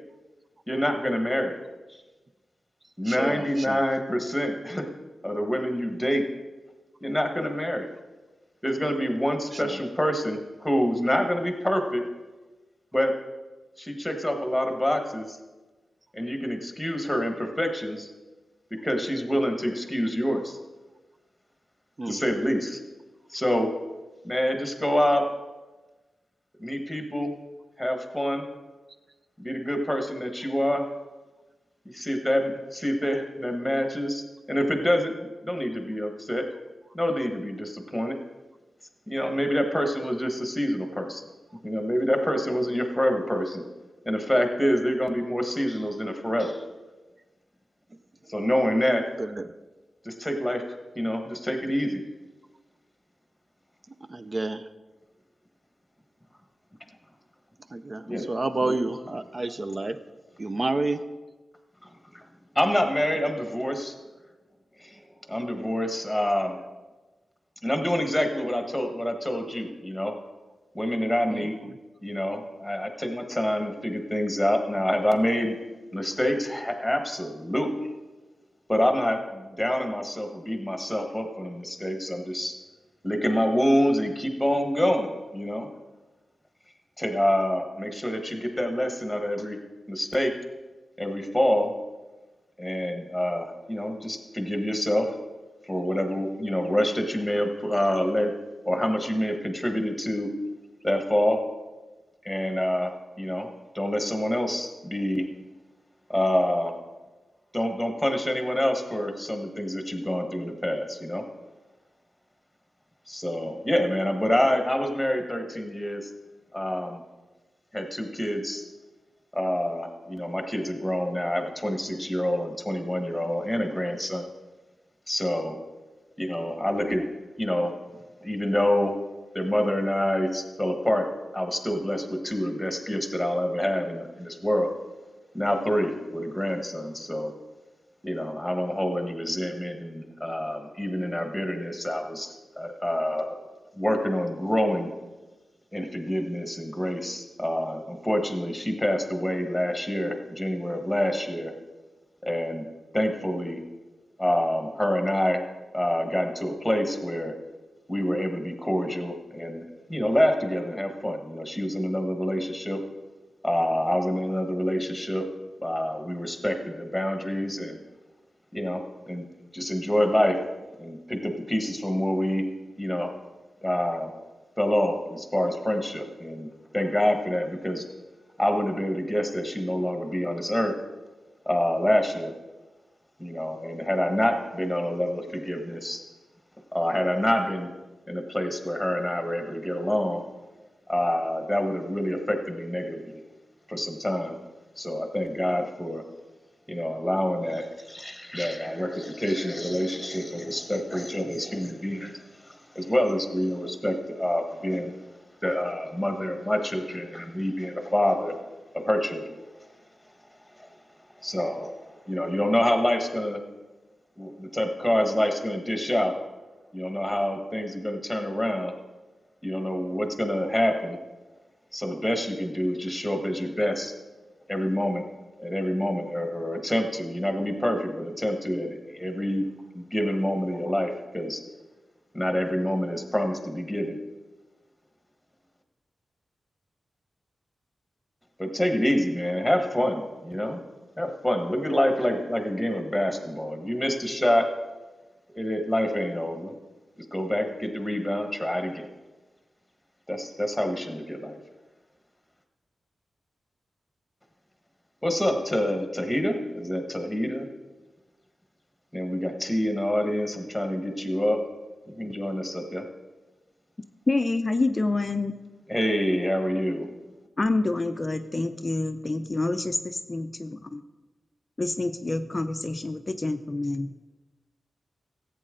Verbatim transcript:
you're not going to marry. ninety-nine percent of the women you date, you're not going to marry. There's going to be one special person who's not going to be perfect, but she checks off a lot of boxes, and you can excuse her imperfections because she's willing to excuse yours, mm. to say the least. So, man, just go out, meet people, have fun, be the good person that you are. You see if that see if that, that matches, and if it doesn't, don't need to be upset. No need to be disappointed. You know, maybe that person was just a seasonal person. You know, maybe that person wasn't your forever person. And the fact is, they're going to be more seasonals than a forever. So knowing that, just take life. You know, just take it easy. I get. I get. Yeah. So how about you? How is your life? You married? I'm not married. I'm divorced. I'm divorced, um, and I'm doing exactly what I told what I told you. You know, women that I meet. You know, I, I take my time and figure things out. Now, have I made mistakes? Absolutely. But I'm not downing myself or beating myself up for the mistakes. I'm just licking my wounds and keep on going. You know, to uh, make sure that you get that lesson out of every mistake, every fall. And, uh, you know, just forgive yourself for whatever, you know, rush that you may have uh, let, or how much you may have contributed to that fall. And, uh, you know, don't let someone else be, uh, don't don't punish anyone else for some of the things that you've gone through in the past, you know? So, yeah, man, but I, I was married thirteen years, um, had two kids. Uh, you know, my kids are grown now. I have a twenty-six-year-old and a twenty-one-year-old and a grandson. So, you know, I look at, you know, even though their mother and I fell apart, I was still blessed with two of the best gifts that I'll ever have in, in this world. Now three with a grandson. So, you know, I don't hold any resentment. And um, even in our bitterness, I was uh, working on growing in forgiveness and grace. Uh, unfortunately, she passed away last year, January of last year, and thankfully, um, her and I uh, got into a place where we were able to be cordial and, you know, laugh together and have fun. You know, she was in another relationship, uh, I was in another relationship. Uh, we respected the boundaries and, you know, and just enjoyed life and picked up the pieces from where we, you know, uh, fell off as far as friendship, and thank God for that, because I wouldn't have been able to guess that she'd no longer be on this earth uh, last year, you know, and had I not been on a level of forgiveness, uh, had I not been in a place where her and I were able to get along, uh, that would have really affected me negatively for some time. So I thank God for, you know, allowing that, that uh, rectification of relationship and respect for each other as human beings, as well as, you know, respect uh, for being the uh, mother of my children and me being the father of her children. So, you know, you don't know how life's gonna, the type of cards life's gonna dish out. You don't know how things are gonna turn around. You don't know what's gonna happen. So the best you can do is just show up as your best every moment, at every moment, or, or attempt to. You're not gonna be perfect, but attempt to at every given moment of your life, because not every moment is promised to be given. But take it easy, man. Have fun, you know? Have fun. Look at life like, like a game of basketball. If you missed a shot, it, it, life ain't over. Just go back, get the rebound, try it again. That's, that's how we should look at life. What's up, Tahita? Is that Tahita? Then we got T in the audience. I'm trying to get you up. You can join us up there. Hey, how you doing? Hey, how are you? I'm doing good, thank you, thank you. I was just listening to um, listening to your conversation with the gentleman.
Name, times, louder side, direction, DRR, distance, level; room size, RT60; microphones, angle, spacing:
voice 1, 0.7-1.6 3.0-4.8 5.2-6.2 7.0-7.9 8.6-12.0 12.9-13.1 13.8-15.4 16.1-18.1 18.8-20.6 22.1-22.8 23.3-23.7 24.2-25.3 26.6-27.3 27.8-28.4 29.4-30.9 31.9-34.2 34.5-35.1 35.4-36.4 36.9-38.2 39.1-41.2 41.6-43.6 44.0-46.6 48.3-49.1 50.0-50.6 50.9-52.0 58.0-58.3 58.6-58.7 62.1-62.2 62.5-63.9 64.8-65.0 65.3-66.6 67.6-70.1 70.7-71.6 72.0-75.6 75.9-77.7 78.7-82.5 83.0-85.7 87.0-89.6 89.9-90.3 91.0-91.7 92.6-95.1 95.7-98.3 98.6-100.3 100.8-101.4 102.2-103.5 103.7-105.3 106.1-106.7 107.5-111.2 113.1-116.1 116.5-117.0 117.7-118.6 119.3-124.3 125.1-125.6 126.2-127.0 127.4-127.7 128.2-129.0 129.3-131.1 131.3-134.7 135.3-137.3 138.0-143.4 143.7-144.9 145.7-151.5 152.2-152.6 152.9-153.6 154.2-155.4 155.7-157.3 157.9-162.8 163.4-165.2 165.6-167.8 168.5-169.3 169.5-170.4 170.8-172.4 172.8-173.1 173.6-174.1 174.6-177.8 178.4-180.7 181.4-182.3 183.2-186.0 186.7-187.7 188.1-190.2 190.9-193.2 193.7-194.3 194.8-196.0 196.7-204.9 205.4-208.3 208.7-209.3 210.6-210.7 211.2-211.7 212.1-213.4 214.2-216.2 216.7-218.7 219.4-221.0 221.7-223.9 224.5-225.0 225.4-229.5 229.7-231.4 232.1-233.9 238.4-240.6 241.0-244.5 245.3-246.5 247.0-248.9 250.1-251.4 255.0-257.5 258.9-261.4 261.9-262.8 265.7-266.9, equal, 5° left, 4 dB, 1.4 m, -27 dB
voice 2, 3.1-3.8 9.5-9.8 22.0-22.2 49.2-49.5 54.1-54.7 57.7-60.0 60.4-61.0 71.3-71.8, right 2 dB, 35° right, 11 dB, 0.5 m, -30 dB
voice 3, 264.1-265.4 267.4-270.8 271.6-273.9, left 2 dB, 30° left, 9 dB, 0.5 m, -27 dB
15.0 x 8.4 x 3.8 m, 1.2 s
wide cardioid pair, 110°, 0 cm